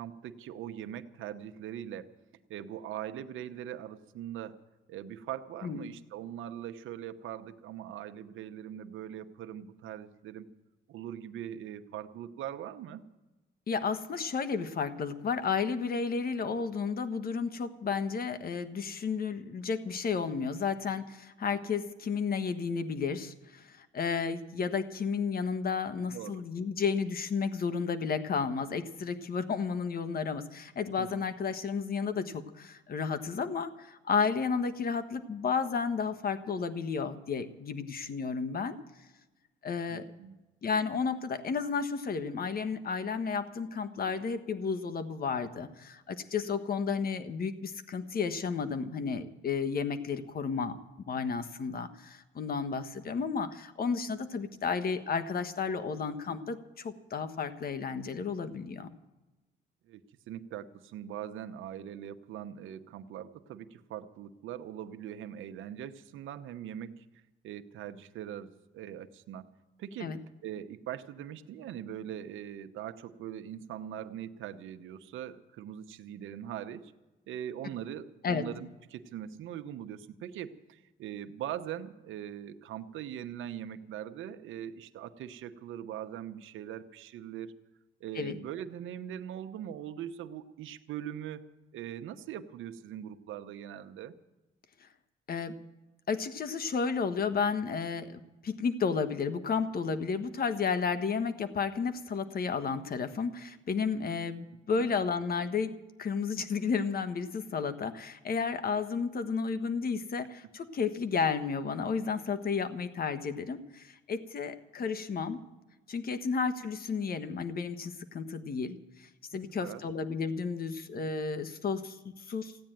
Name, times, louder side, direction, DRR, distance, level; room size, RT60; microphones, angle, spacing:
voice 1, 0.0-2.1 2.5-4.6 4.9-10.5 10.9-13.0 26.1-26.4 31.0-31.1 39.9-40.4 59.9-60.0 60.3-67.0 67.4-69.5 69.8-70.1 70.4-76.9 77.3-87.5 88.0-91.4 91.7-94.1 104.7-105.0 119.3-119.8, right 10 dB, 85° right, 9 dB, 1.0 m, -41 dB
voice 2, 13.7-38.8 39.6-40.0 40.6-50.8 51.1-58.9 70.0-70.2 78.2-78.4 88.1-88.4 95.3-95.6 96.1-115.4 115.9-122.6, left 5 dB, 50° left, 10 dB, 1.3 m, -32 dB
16.0 x 9.5 x 9.1 m, 1.1 s
cardioid pair, 90°, 20 cm